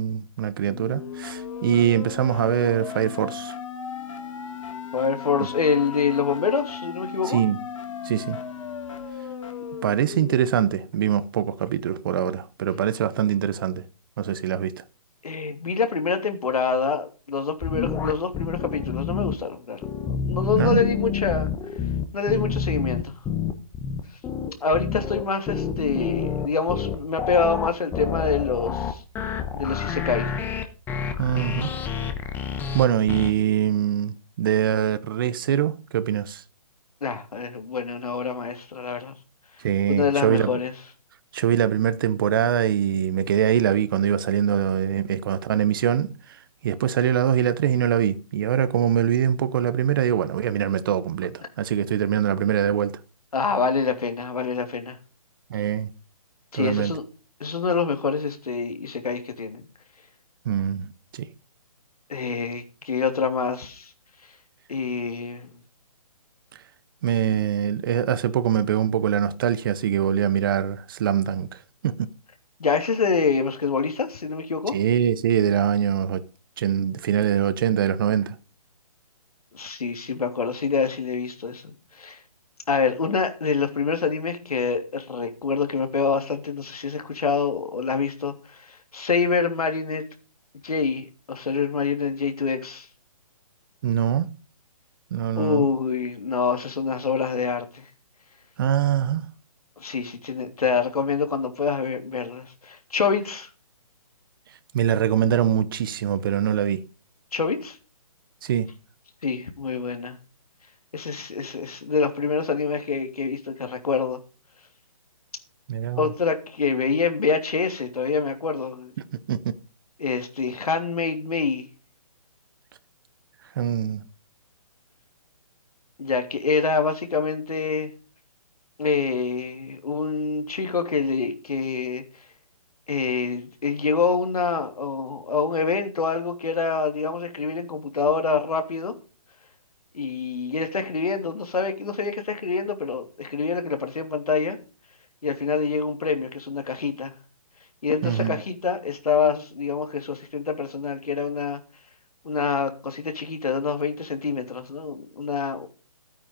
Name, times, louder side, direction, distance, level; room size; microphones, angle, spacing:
voice 1, 0.0-3.5 7.3-7.6 8.0-8.4 9.8-13.8 14.2-14.7 20.6-20.8 31.2-31.8 32.7-36.4 39.6-40.6 41.3-46.1 46.6-52.9 55.5-55.9 56.5-56.9 60.4-61.3 67.0-71.5 71.8-72.1 74.7-76.2 76.6-78.3 93.8-94.3 95.1-95.7 98.6-99.3 104.7-106.8 108.4-108.7 115.7-116.1 119.1-119.5 123.6-124.0 148.0-148.4, right 9 dB, 35° right, 1.0 m, -23 dB
sound 1, 0.6-10.6, left 7 dB, 55° left, 2.4 m, -36 dB
voice 2, 4.9-7.4 15.2-21.5 22.1-23.1 24.6-29.0 29.5-30.3 37.0-39.1 39.9-40.7 53.3-55.0 56.5-57.0 57.4-59.6 62.1-63.9 64.7-65.5 72.6-74.8 79.5-81.6 82.0-82.2 82.7-90.1 90.6-92.9 95.4-97.8 99.8-103.5 107.3-107.8 109.2-110.2 110.9-114.2 116.0-118.9 120.0-121.7 126.0-127.9 128.8-132.0 132.9-139.0 139.9-144.6 145.2-147.1 147.8-151.6 152.2-155.7, left 5 dB, 75° left, 3.0 m, -26 dB
sound 2, 17.6-19.4 19.8-33.3, left 7 dB, 10° left, 1.0 m, -28 dB
13.0 x 9.0 x 5.3 m
hypercardioid pair, 155°, 19 cm